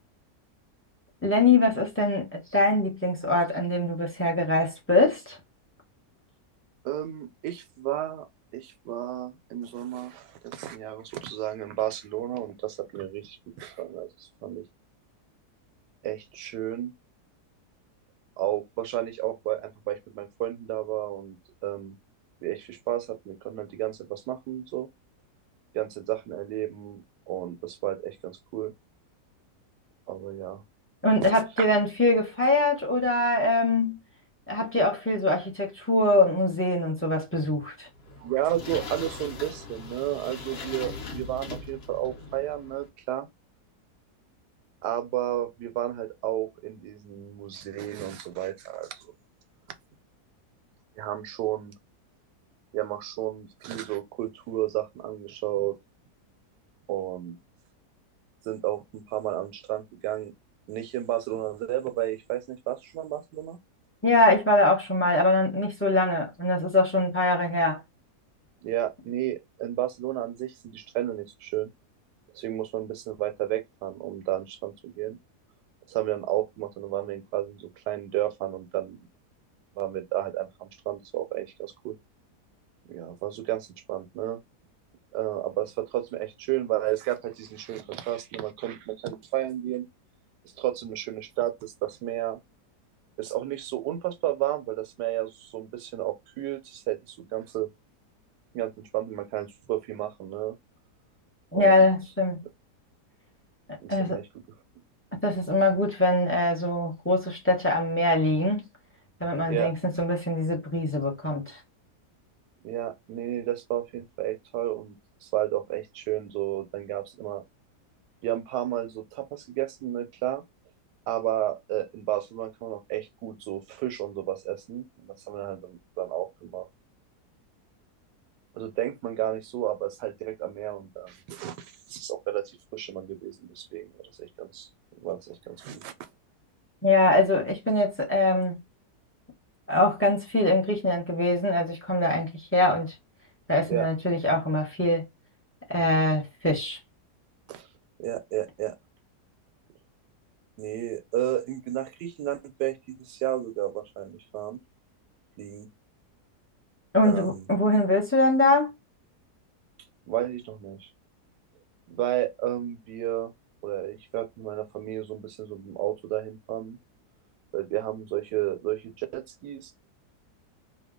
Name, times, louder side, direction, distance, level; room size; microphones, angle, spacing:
voice 1, 1.2-5.4 31.0-34.0 34.5-37.9 64.0-67.8 101.5-102.4 103.9-104.2 105.2-108.6 109.2-111.6 136.8-138.6 139.7-142.9 143.5-145.1 145.7-146.8 156.9-158.7, left 2 dB, 15° left, 0.4 m, -23 dB
voice 2, 6.8-8.3 8.5-14.7 16.0-16.9 18.4-21.4 21.6-21.9 22.4-24.9 25.7-28.7 30.1-30.6 31.2-31.4 38.2-43.3 44.8-49.0 51.0-51.7 52.7-55.8 56.9-57.4 58.5-60.3 60.7-63.6 68.6-71.7 72.3-75.2 75.9-79.0 79.7-81.9 82.9-84.4 85.1-89.9 90.6-92.4 93.2-97.7 98.5-100.6 101.5-101.9 103.8-104.3 109.4-109.7 112.6-117.4 118.2-120.4 121.1-126.7 128.5-134.7 135.0-135.9 143.7-143.9 147.5-147.7 148.0-148.8 150.6-154.6 155.4-155.7 157.0-157.5 160.1-160.9 161.9-163.3 163.6-166.8 167.5-169.7, right 14 dB, 85° right, 1.2 m, -32 dB
sound 1, 37.9-42.9, left 4 dB, 60° left, 0.7 m, -40 dB
2.8 x 2.1 x 3.6 m
omnidirectional pair, 1.8 m